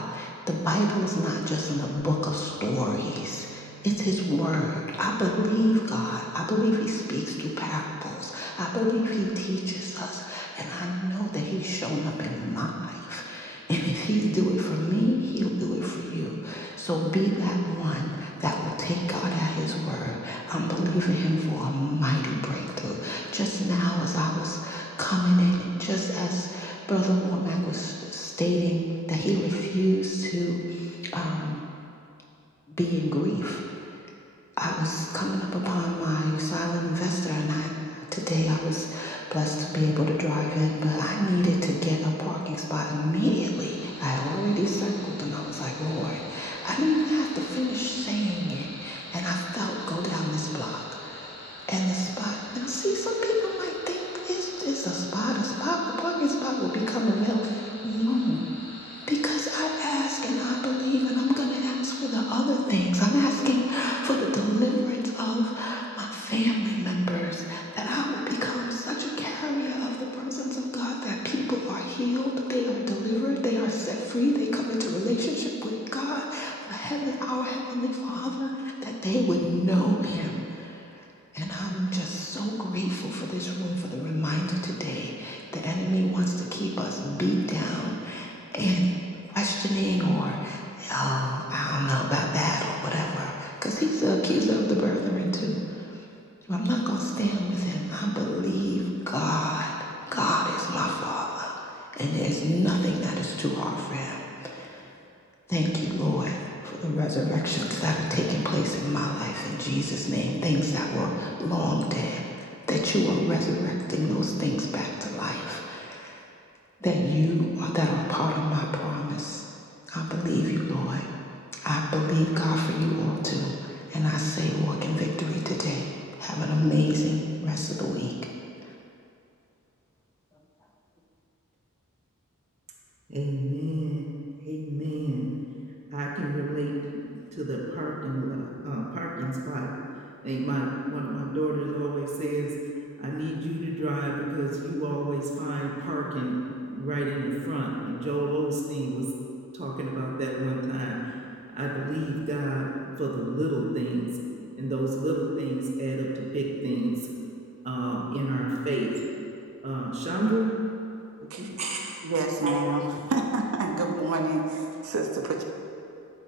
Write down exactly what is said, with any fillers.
The Bible is not just a book of stories. It's his word. I believe God. I believe he speaks through parables. I believe he teaches us. And I know that he's shown up in my life. And if he do it for me, he'll do it for you. So be that one that will take God at his word. I'm believing him for a mighty breakthrough. Just now as I was coming in, just as Brother Womack was stating that he refused to um, be in grief, I was coming up upon my silent investor, and I today I was blessed to be able to drive in, but I needed to get a parking spot immediately. I had already circled, and I was like, Lord, I didn't even have to finish saying it, and I felt go down this block. And the spot, now see, some people might think it's, it's a spot, a spot, the parking spot will become available. No, because I ask and I believe, and I'm going to ask for the other things. I'm asking for the deliverance of my family members, that I will become such a carrier of the presence of God, that people are healed, they are delivered, they are set free, they come into relationship with God, the heaven, our Heavenly Father, that they would know him. And I'm just so grateful for this room, for the reminder today. The enemy wants to keep us beat down and questioning, or, oh, I don't know about that, or whatever. Because he's the accuser of the brethren too. So I'm not going to stand with him. I believe God. God is my Father. And there's nothing that is too hard for him. Thank you, Lord, for the resurrections that have taken place in my life. In Jesus' name, things that were long dead, that you are resurrecting those things back to life. That you are, that are part of my promise. I believe you, Lord. I believe God for you all too. And I say walk in victory today. Have an amazing rest of the week. Amen. Amen. I can relate to the parking uh, parking spot. And my one of my daughters always says, I need you to drive because you always find parking right in the front. And Joel Osteen was talking about that one time. I believe God for the little things, and those little things add up to big things uh, in our faith. Uh, Chandra? Yes, ma'am. Good morning, Sister Patricia.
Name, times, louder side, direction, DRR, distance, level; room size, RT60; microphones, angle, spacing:
voice 1, 0.0-31.6 32.7-33.6 33.9-34.0 34.6-51.4 51.7-58.4 59.1-81.0 81.3-88.9 89.3-96.1 96.5-105.0 105.5-116.2 116.8-119.4 119.9-121.1 121.6-125.9 126.2-128.1 128.6-128.7, equal, 10° left, -1 dB, 0.6 m, -27 dB
sound 1, 1.9-6.2 6.7-6.9 7.7-8.2, left 2 dB, 90° left, 1.5 m, -43 dB
sound 2, 43.5-62.4, left 1 dB, 50° left, 1.2 m, -43 dB
voice 2, 133.1-134.1 134.4-135.3 135.9-136.8 137.1-139.7 140.2-142.5 143.0-146.4 146.7-149.1 149.5-151.1 151.5-152.7 153.0-154.1 154.6-157.0 157.6-158.9 159.6-160.5 161.4-162.0 162.4-162.5, right 1 dB, 30° right, -2 dB, 1.0 m, -29 dB
voice 3, 162.0-165.4, right 2 dB, 70° right, 2 dB, 0.6 m, -28 dB
11.0 x 4.1 x 4.3 m, 2.6 s
head